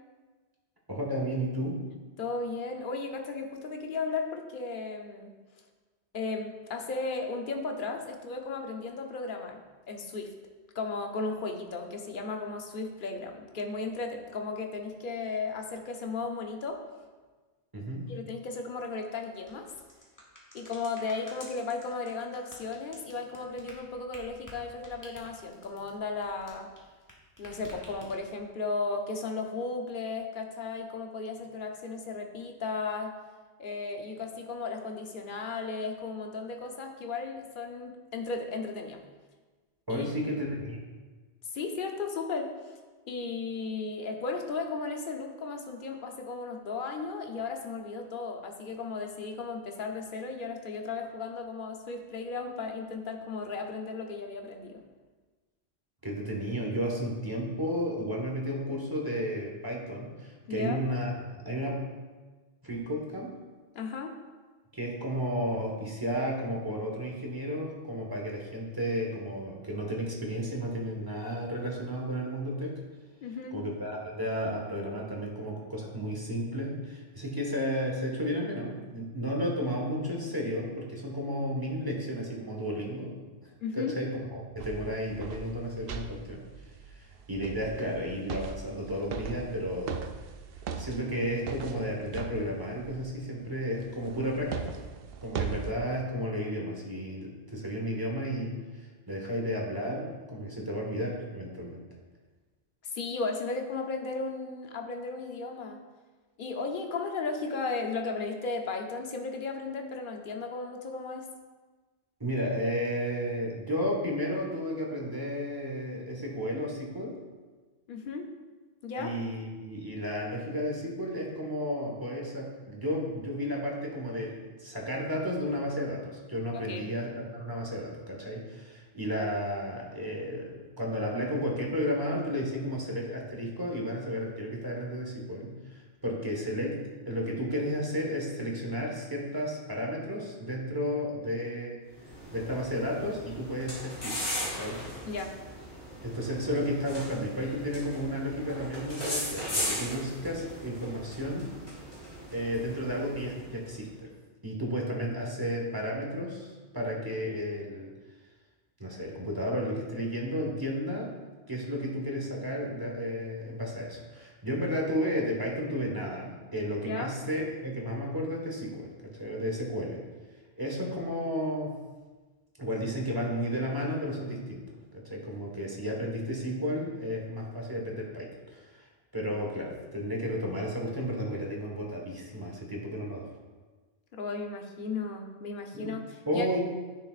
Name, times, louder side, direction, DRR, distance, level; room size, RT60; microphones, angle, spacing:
voice 1, 0.9-1.9 17.7-18.1 39.9-40.8 56.0-61.1 61.4-61.8 62.6-63.3 64.7-72.8 73.5-83.1 83.8-86.4 86.9-90.0 90.8-94.8 95.2-101.8 112.2-117.2 119.0-141.8 142.3-144.9 146.0-151.5 152.3-154.1 154.4-157.9 158.8-161.1 161.5-170.0 170.6-171.8 172.6-178.9 179.1-183.3 185.7-185.9 186.3-186.6, equal, 20° right, -2 dB, 1.3 m, -33 dB
voice 2, 2.2-5.3 6.1-9.6 9.9-10.3 10.7-16.8 18.1-19.7 20.5-26.7 27.4-33.1 33.6-39.0 39.9-40.1 41.5-42.5 43.1-54.8 60.5-60.8 63.7-64.1 73.2-73.6 83.6-84.0 102.9-105.8 106.4-111.3 117.9-118.3 118.8-119.1 126.5-126.8 145.0-145.4 166.8-167.2 184.1-186.5, left 4 dB, 50° left, 3 dB, 0.9 m, -35 dB
sound 1, 19.4-27.1 27.4-28.4, equal, 15° left, 1.4 m, -50 dB
sound 2, 84.6-93.2 93.8-95.7, right 5 dB, 65° right, 0.7 m, -39 dB
sound 3, 141.9-153.7, equal, 70° left, 3.0 m, -38 dB
9.9 x 6.5 x 2.4 m, 1.3 s
omnidirectional pair, 1.2 m